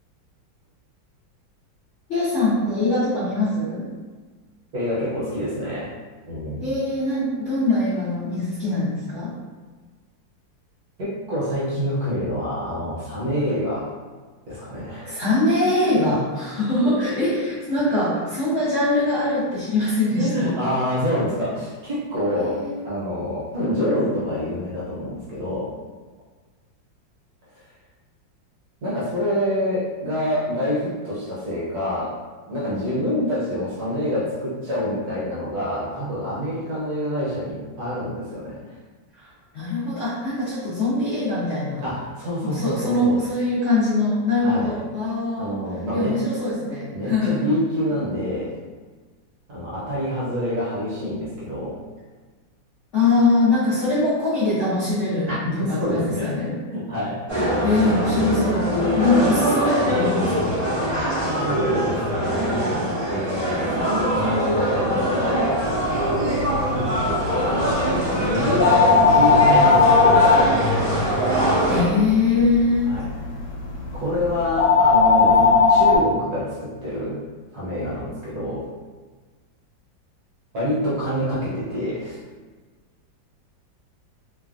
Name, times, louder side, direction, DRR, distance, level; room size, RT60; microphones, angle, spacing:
voice 1, 2.1-3.9 6.6-9.3 15.1-20.5 22.3-22.8 39.2-41.8 42.4-45.6 45.9-47.4 52.9-56.5 57.3-60.6 71.7-72.9 75.6-75.7, left 2 dB, 60° left, -12 dB, 0.7 m, -22 dB
voice 2, 4.7-6.0 6.2-6.7 11.0-13.9 14.5-15.2 17.0-17.1 20.2-22.6 22.8-25.7 28.8-32.2 32.5-38.6 41.8-43.2 44.4-44.8 45.4-46.2 46.9-48.5 49.5-51.8 55.3-56.3 56.7-57.2 58.1-58.8 61.4-65.6 66.7-67.3 68.1-70.7 70.9-72.0 72.9-73.1 73.9-77.2 77.5-78.6 80.5-82.2, equal, 65° right, -7 dB, 1.2 m, -27 dB
sound 1, 57.3-71.8, equal, 45° right, 0.5 m, -22 dB
sound 2, 65.6-76.0, left 5 dB, 80° left, 1.3 m, -20 dB
3.2 x 2.1 x 2.4 m, 1.4 s
omnidirectional pair, 2.1 m